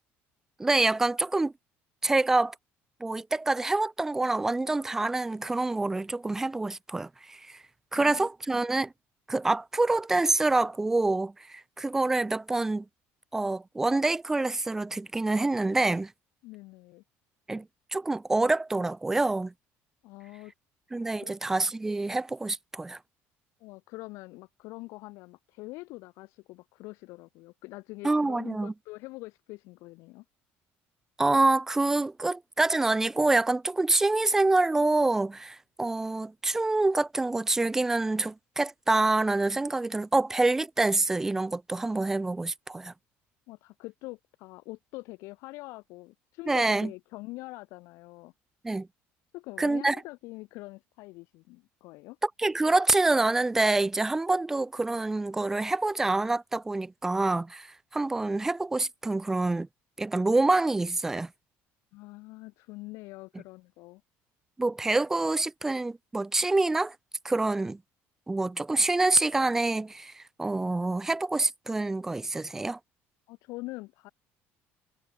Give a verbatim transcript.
네, 약간 조금 제가 뭐 이때까지 해왔던 거랑 완전 다른 그런 거를 조금 해보고 싶어요. 그래서 저는 그 아프로 댄스라고 그거를 몇 번, 어, 원데이 클래스로 듣기는 했는데 네네. 조금 어렵더라고요. 아, 근데 이제 다시 해보고 싶어요. 와, 그러면 막 그런 거 하면 막 대회도 나가시고 막 그러시더라고요. 그 나중에 아, 그런 맞아요. 것도 해보고 싶으신 거네요. 아, 그 끝까진 아니고 약간 조금 취미 생활로 어, 춤 같은 거 즐기면 좋겠다라는 생각이 들어요. 어, 벨리 댄스 이런 것도 한번 해보고 싶어요. 와, 다 그쪽 다 옷도 되게 화려하고 춤도 네. 되게 격렬하잖아요. 네. 조금 근데 외향적인 그런 스타일이신 거예요? 딱히 그렇지는 않은데 이제 한 번도 그런 거를 해보지 않았다 보니까 한번 해보고 싶은 그런 약간 로망이 있어요. 아, 좋네요. 그런 거. 뭐 배우고 싶은 뭐 취미나 그런 뭐 조금 쉬는 시간에 어 해보고 싶은 거 있으세요? 어, 저는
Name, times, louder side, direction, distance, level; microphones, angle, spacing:
voice 1, 0.6-1.5 2.0-2.5 3.0-7.6 7.9-8.9 9.3-12.9 13.3-16.1 17.5-17.7 17.9-19.5 20.9-23.0 28.0-28.7 31.2-42.9 46.5-46.9 48.6-48.9 49.6-50.0 52.2-59.7 60.0-61.3 64.6-67.0 67.2-67.8 68.3-72.8, right 2 dB, 10° right, 0.4 m, -26 dB
voice 2, 8.0-8.3 16.4-17.0 20.0-20.5 21.2-21.3 23.6-30.2 43.5-48.3 49.3-52.2 61.9-64.0 73.3-74.1, left 22 dB, 70° left, 2.4 m, -44 dB
cardioid pair, 165°, 5 cm